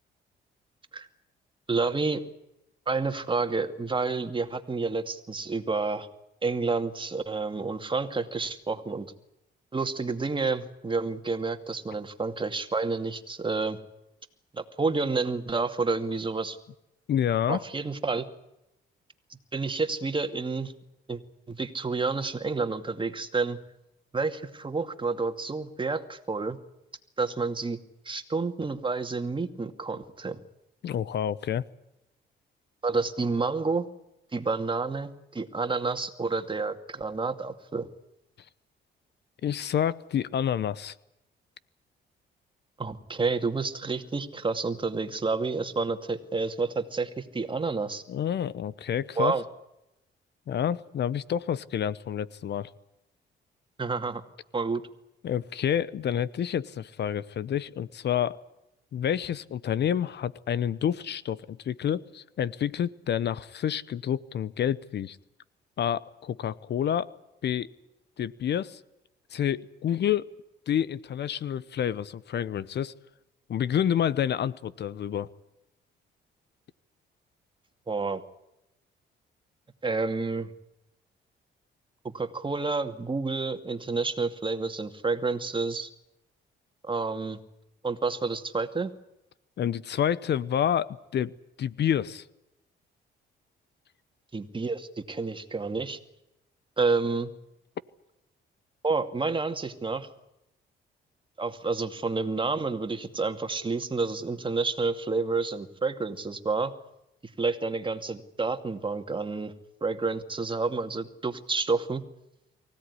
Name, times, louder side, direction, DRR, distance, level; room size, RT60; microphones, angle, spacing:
voice 1, 1.7-2.2 2.9-6.1 6.4-9.1 9.7-13.8 14.5-16.6 17.5-18.3 19.5-20.7 21.1-21.2 21.5-23.6 24.1-26.6 27.2-27.8 28.1-30.4 32.8-33.9 34.3-37.9 42.8-48.0 49.2-49.4 53.8-54.2 54.5-54.8 77.9-78.2 79.8-80.5 82.1-85.9 86.8-87.4 87.8-88.9 94.3-96.0 96.8-97.3 98.8-100.1 101.4-106.7 107.4-109.5 109.8-112.0, right 4 dB, 25° right, 7 dB, 2.4 m, -29 dB
voice 2, 17.1-17.6 30.8-31.6 39.4-40.9 48.1-49.3 50.5-52.7 55.2-58.4 58.9-65.2 65.8-67.1 67.4-67.7 68.2-68.8 69.3-70.3 70.7-72.9 73.5-75.3 89.6-92.3, left 9 dB, 60° left, 18 dB, 0.9 m, -28 dB
24.5 x 17.0 x 9.8 m, 0.88 s
cardioid pair, 90°, 20 cm